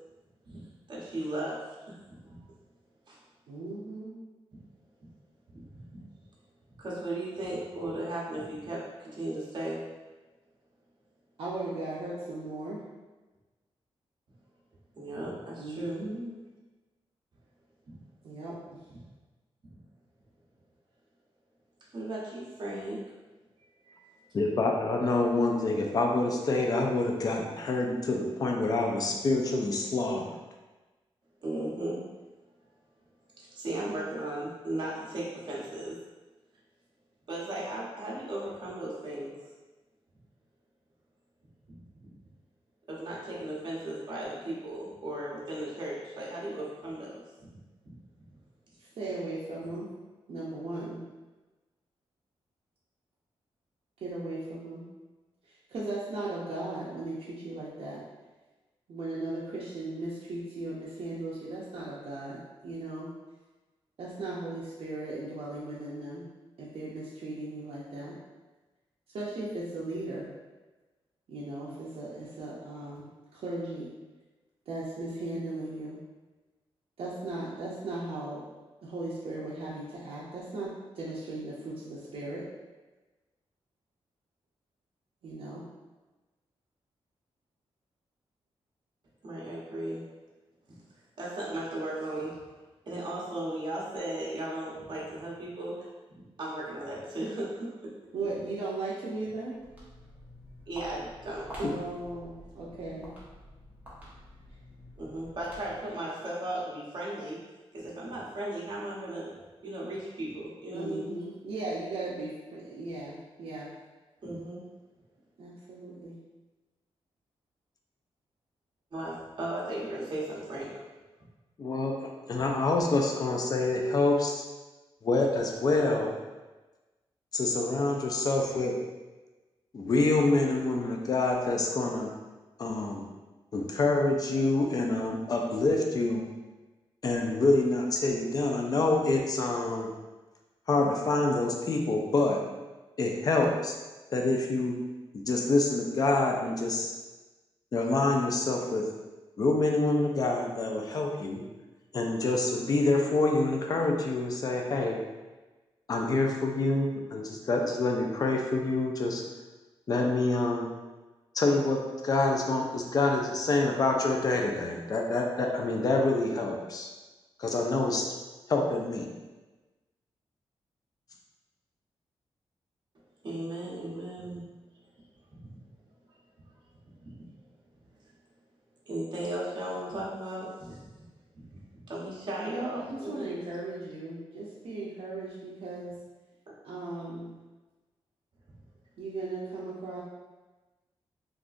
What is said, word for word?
that he left. Because what do you think would have happened if you kept continued to stay? I would have got hurt some more. Yeah, that's mm-hmm. true. Yep. What about you, Frank? If I, I know one thing, if I would have stayed, I would have gotten hurt to the point where I was spiritually slaughtered. Mm-hmm. See, I'm working on not to take offenses. But it's like, how, how do you overcome those things? Of not taking offenses by other people or within the church. Like, how do you overcome those? Stay away from them, number one. Get away from them. Because that's not of God when they treat you like that. When another Christian mistreats you or mishandles you, that's not of God, you know. That's not Holy Spirit indwelling within them if they're mistreating you like that. Especially if it's a leader, you know, if it's a, it's a um, clergy that's mishandling you. That's not, that's not how the Holy Spirit would have you to act. That's not demonstrating the fruits of the Spirit. You know? Right, I agree. That's something I have to work on. And then also, when y'all said y'all don't like to hug people, I'm working on that too. What, you don't like to either? Yeah, I don't. Oh, okay. Mm-hmm. But I try to put myself out to be friendly, because if I'm not friendly, how am I going to, you know, reach people? You know what mm-hmm. I mean? Yeah, you got to be, yeah, yeah. Mm-hmm. Absolutely. Well, oh, I thought you were going to say something, Frank. Well, and I, I was just going to say it helps well, as well to surround yourself with real men and women of God that's going to um, encourage you and um, uplift you and really not tear you down. I know it's um hard to find those people, but it helps that if you just listen to God and just align yourself with real men and women of God that will help you and just be there for you and encourage you and say, hey, I'm here for you, and just let, just let me pray for you. Just let me um tell you what God is going, God is saying about your day today. That that that I mean that really helps, because I know it's helping me. Amen. Amen. Anything else y'all want to talk about? Don't be shy, no, y'all. I just want to encourage you. Just be encouraged, because um, you're going to come across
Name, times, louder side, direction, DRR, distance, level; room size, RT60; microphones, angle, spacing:
voice 1, 0.4-1.6 1.9-2.0 2.2-2.4 3.1-3.2 5.5-6.0 6.8-9.8 15.0-16.0 17.9-18.0 21.9-23.0 23.8-24.2 31.4-32.0 33.4-35.9 37.3-39.3 41.7-41.8 42.9-47.5 47.8-47.9 89.2-90.0 91.2-92.4 92.9-95.9 96.4-97.7 100.7-101.5 105.0-107.4 107.7-109.3 109.6-111.1 114.2-114.6 118.9-120.7 173.2-174.4 175.3-175.5 177.0-177.1 178.9-180.9 181.3-183.1, right 1 dB, 45° right, -6 dB, 0.9 m, -36 dB
voice 2, 3.5-4.1 11.4-12.8 15.6-16.3 18.2-18.5 48.8-49.9 50.3-51.0 54.0-54.8 55.4-57.2 57.4-58.0 58.9-63.1 64.0-66.2 66.6-68.2 69.1-70.3 71.3-73.9 74.7-76.0 77.0-78.4 78.8-80.7 80.9-82.4 85.2-85.6 98.1-99.6 101.6-103.1 110.7-113.7 115.4-116.1 182.4-185.9 186.6-187.3 189.0-190.0, right 2 dB, 70° right, -7 dB, 0.5 m, -37 dB
voice 3, 24.3-30.3 121.6-121.9 122.3-124.4 125.0-126.2 127.3-128.7 129.7-132.1 132.6-133.0 133.5-136.2 137.0-139.9 140.7-142.4 143.0-143.8 144.1-144.8 145.3-146.9 147.7-148.8 149.4-151.4 151.9-155.0 155.9-159.2 159.9-160.7 161.3-166.9 167.4-168.1 168.5-169.1, left 2 dB, 40° left, 1 dB, 0.3 m, -27 dB
Walk footsteps, 99.5-106.0, equal, 15° right, 0.7 m, -49 dB
3.5 x 2.4 x 2.5 m, 1.2 s
wide cardioid pair, 160°, 10 cm